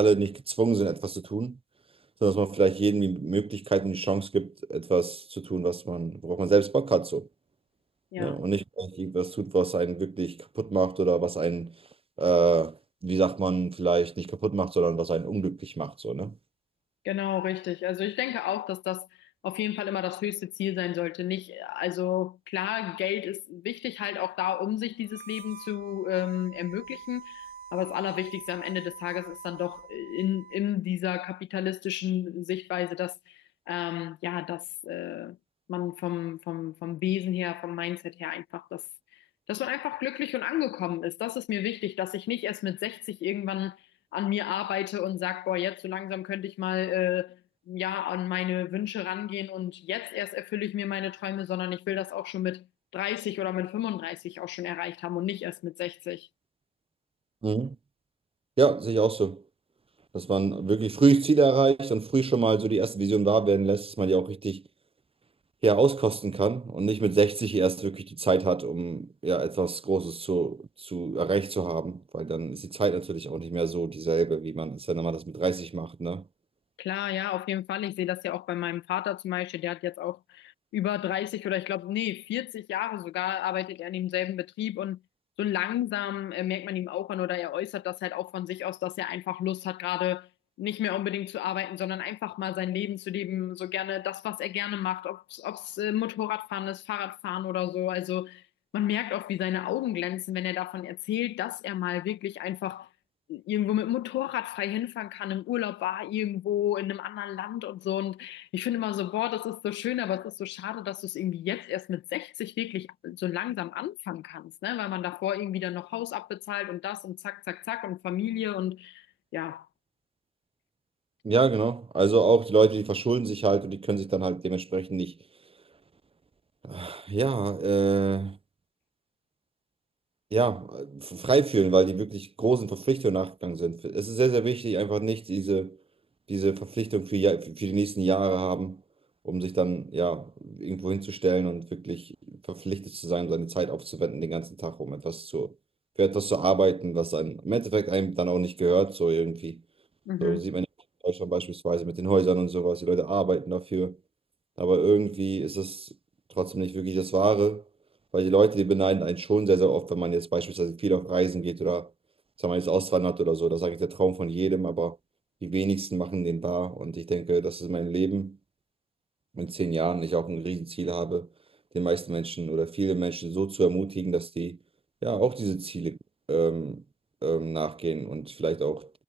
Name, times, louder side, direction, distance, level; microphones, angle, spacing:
voice 1, 0.0-1.6 2.2-7.3 8.2-11.7 12.2-16.3 57.4-57.8 58.6-59.4 60.1-64.6 65.6-76.2 121.2-125.1 126.6-128.4 130.3-135.8 136.3-138.8 139.2-145.5 146.0-149.6 150.2-150.7 151.0-154.0 154.6-155.9 156.4-157.6 158.1-161.9 162.4-165.0 165.4-168.4 169.4-171.3 171.7-174.6 175.0-176.0 176.3-176.8 177.2-178.9, right 4 dB, 30° right, 0.9 m, -26 dB
voice 2, 17.0-19.1 19.4-33.4 33.7-35.4 35.7-38.8 39.5-43.8 44.1-47.4 47.7-52.7 52.9-56.3 76.8-85.0 85.4-90.3 90.6-98.4 98.7-102.9 103.3-119.0 119.3-119.7 150.0-150.4, left 13 dB, 85° left, 1.7 m, -31 dB
Harmonica, 25.0-30.7, right 7 dB, 65° right, 5.7 m, -46 dB
supercardioid pair, 50°, 18 cm